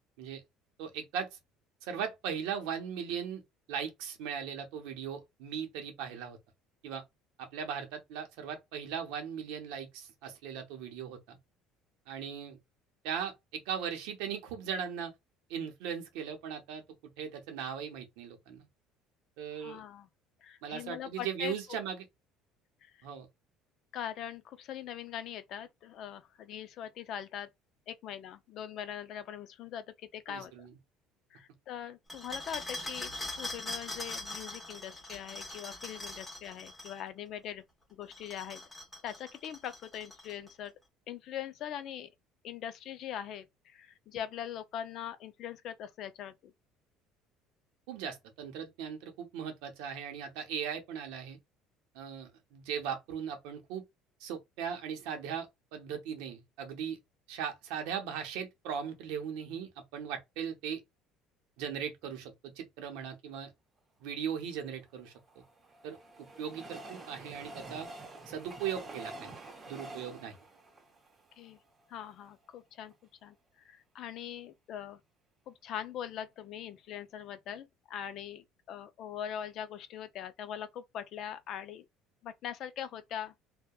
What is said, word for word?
म्हणजे तो एकाच सर्वात पहिला एक मिलियन लाइक्स मिळालेला तो व्हिडिओ मी तरी पाहिला होता किंवा आपल्या भारतातला सर्वात पहिला एक मिलियन लाइक्स असलेला तो व्हिडिओ होता. आणि त्या एका वर्षी त्यांनी खूप जणांना इन्फ्लुअन्स केलं. पण आता तो कुठे आहे त्याचं नावही माहीत नाही लोकांना. तर हां. मला हे असं मला वाटतं, की जे पटतंय व्ह्यूजच्या खूप. मागे हो. कारण खूप सारी नवीन गाणी येतात. अ, रील्सवरती चालतात एक महिना, दोन महिन्यानंतर आपण विसरून जातो, की ते काय होतं. विसरून. तर तुम्हाला काय वाटतं, की पूर्ण जे म्युझिक इंडस्ट्री आहे किंवा फिल्म इंडस्ट्री आहे किंवा ॲनिमेटेड गोष्टी ज्या आहेत, त्याचा किती इम्पॅक्ट होतो इन्फ्लुएन्सर इन्फ्लुएन्सर आणि इंडस्ट्री जी आहे, जी आपल्या लोकांना इन्फ्लुअन्स करत असते याच्यावरती? खूप जास्त. तंत्रज्ञान तर खूप महत्त्वाचं आहे आणि आता एआय पण आलं आहे. अ, जे वापरून आपण खूप सोप्या आणि साध्या पद्धतीने अगदी शा साध्या भाषेत प्रॉम्प्ट लिहूनही आपण वाट्टेल ते जनरेट करू शकतो. चित्र म्हणा किंवा व्हिडिओही जनरेट करू शकतो. तर उपयोगी तर खूप आहे आणि त्याचा सदुपयोग केला पाहिजे. दुरुपयोग नाही. ओके. हां, हां. खूप छान, खूप छान. आणि अ, खूप छान बोललात तुम्ही इन्फ्लुएन्सरबद्दल आणि अ, ओव्हरऑल ज्या गोष्टी होत्या त्या मला खूप पटल्या आणि पटण्यासारख्या होत्या.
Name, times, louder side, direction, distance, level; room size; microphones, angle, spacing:
voice 1, 0.8-1.3 1.8-3.4 3.7-6.4 6.8-7.0 7.4-11.4 12.1-12.6 13.0-15.1 15.5-16.8 17.2-18.7 19.4-19.8 20.6-22.1 23.0-23.3 30.3-30.7 47.9-51.4 51.9-53.8 54.2-57.0 57.3-60.8 61.6-63.5 64.0-65.4 65.8-66.0 66.4-67.9 68.3-69.3 69.7-70.3, right 8 dB, 85° right, 0.7 m, -38 dB
voice 2, 19.6-20.1 20.4-21.5 22.8-23.1 23.9-27.5 27.9-30.7 31.3-37.6 37.9-38.6 39.0-40.7 41.1-42.1 42.4-46.5 71.4-71.6 71.9-72.9 73.2-73.4 73.6-75.0 75.5-81.9 82.2-83.4, left 10 dB, 55° left, 0.4 m, -42 dB
sound 1, 32.1-37.0 38.0-40.5, left 1 dB, 5° left, 1.0 m, -42 dB
Train, 64.8-72.1 72.6-72.7 72.9-73.0, right 2 dB, 25° right, 0.6 m, -48 dB
2.8 x 2.1 x 2.3 m
cardioid pair, 125°, 0 cm